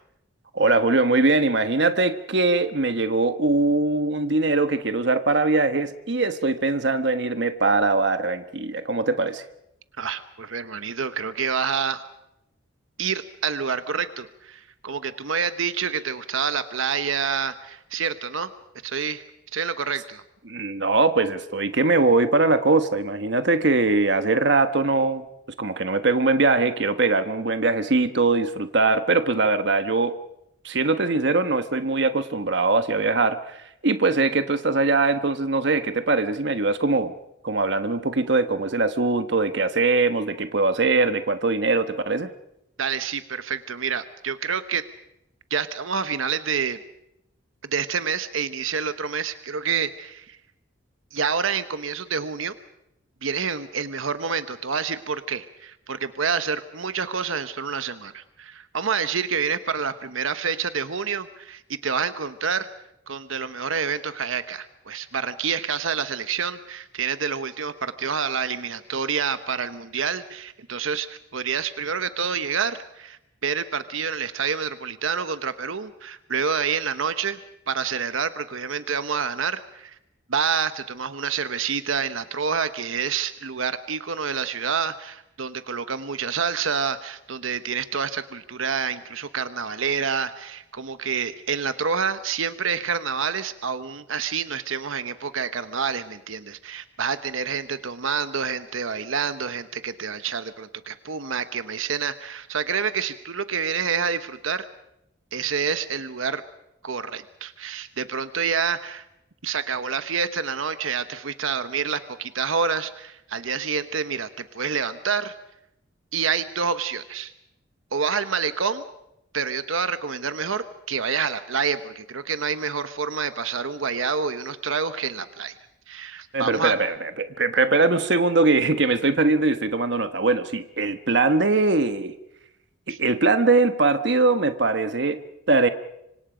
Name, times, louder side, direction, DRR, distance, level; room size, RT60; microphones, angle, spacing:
voice 1, 0.5-9.4 20.5-25.2 25.6-30.1 30.6-33.6 33.8-37.1 37.4-42.3 126.3-132.1 132.9-135.7, right 3 dB, 60° right, 10 dB, 1.2 m, -21 dB
voice 2, 10.0-12.0 13.0-18.5 18.8-19.2 19.5-20.2 42.8-44.9 45.5-46.8 47.6-50.4 51.1-52.5 53.2-62.7 63.1-77.4 77.7-80.0 80.3-104.7 105.3-106.4 106.8-109.1 109.4-115.3 116.1-117.3 117.9-118.8 119.3-125.5 125.9-126.8 132.9-133.0, right 6 dB, 85° right, 12 dB, 1.0 m, -28 dB
26.0 x 25.5 x 5.1 m, 0.82 s
head